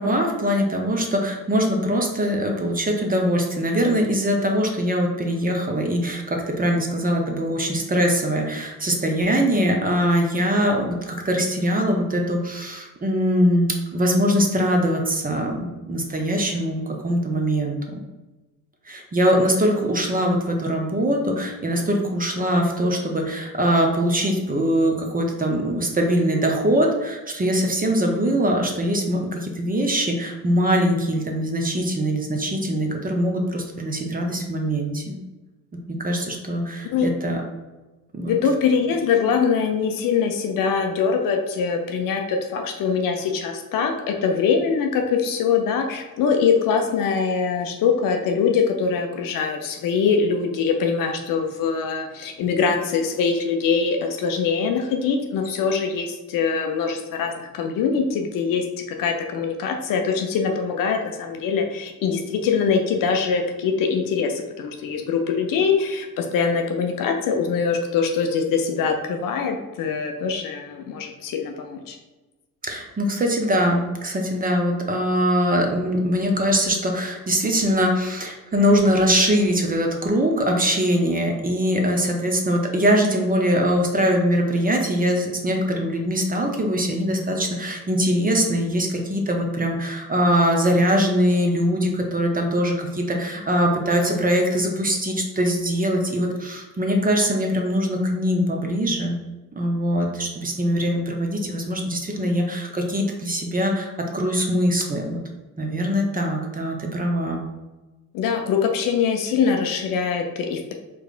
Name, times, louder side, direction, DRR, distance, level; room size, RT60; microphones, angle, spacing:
voice 1, 0.0-17.8 18.9-35.2 36.0-37.4 38.1-38.3 72.6-99.1 99.5-105.2 105.6-107.4, equal, 20° right, 1 dB, 0.7 m, -22 dB
voice 2, 38.3-72.0 108.1-110.7, left 6 dB, 45° left, 4 dB, 0.6 m, -23 dB
4.7 x 3.4 x 2.4 m, 1.1 s
figure-of-eight pair, 55°, 46 cm